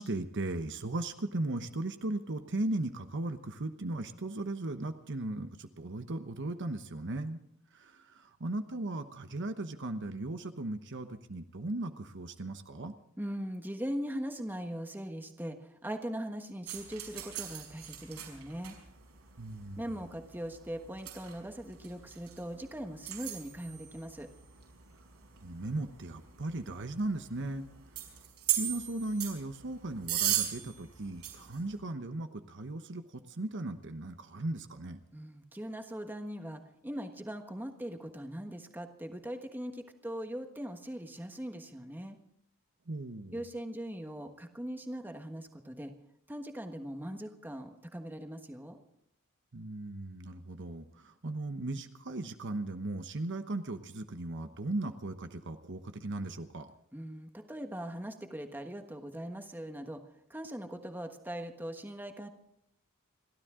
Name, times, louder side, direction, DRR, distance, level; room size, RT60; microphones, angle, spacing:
voice 1, 0.0-7.4 7.7-12.9 19.4-19.8 25.4-27.7 28.5-35.0 42.9-43.4 49.5-56.7, right 2 dB, 55° right, 8 dB, 1.0 m, -37 dB
voice 2, 13.2-18.8 19.8-24.3 35.1-42.2 43.3-45.9 46.3-48.8 56.9-60.0 60.3-62.3, equal, 10° right, 5 dB, 1.3 m, -40 dB
sound 1, 16.7-31.8, right 11 dB, 75° right, 5.2 m, -39 dB
30.0 x 13.0 x 3.8 m, 0.75 s
head